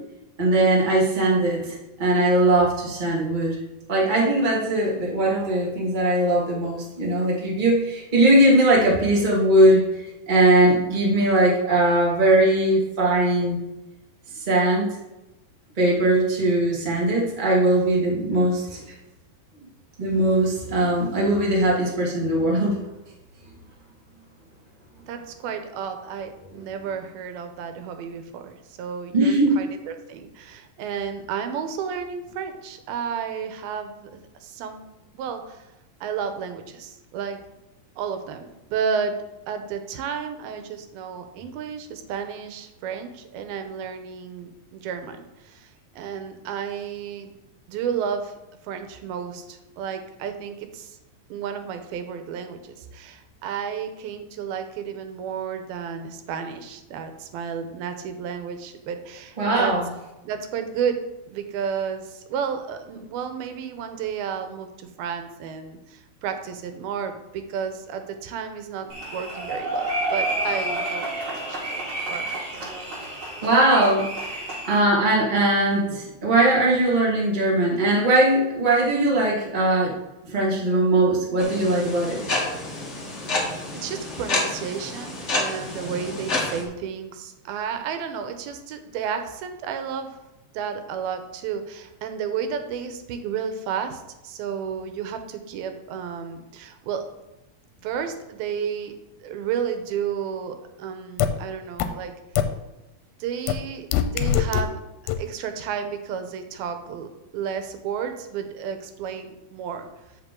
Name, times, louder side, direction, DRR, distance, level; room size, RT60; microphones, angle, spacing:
voice 1, 0.4-3.6 3.9-13.6 14.5-14.9 15.8-18.8 20.0-22.8 29.1-29.5 59.4-59.9 73.4-79.9 80.2-82.2, right 1 dB, 20° right, -4 dB, 1.5 m, -20 dB
voice 2, 25.1-28.5 28.8-35.6 36.0-37.4 38.0-39.2 39.5-47.4 47.7-48.3 48.6-51.0 51.3-59.7 60.2-61.0 61.3-71.6 72.1-72.3 72.5-72.6 83.7-90.1 90.5-97.1 97.8-98.9 99.2-102.1 103.2-104.8 105.1-109.9, right 7 dB, 90° right, 7 dB, 2.8 m, -32 dB
sound 1, 68.9-74.8, right 1 dB, 40° right, 2.6 m, -30 dB
sound 2, 81.4-86.6, left 2 dB, 55° left, 0.7 m, -29 dB
sound 3, 101.2-101.3 101.8-101.9 102.4-102.5 103.5-103.6 103.9-104.6 105.1-105.2, left 11 dB, 85° left, 2.4 m, -20 dB
13.5 x 5.7 x 3.8 m, 0.98 s
omnidirectional pair, 4.2 m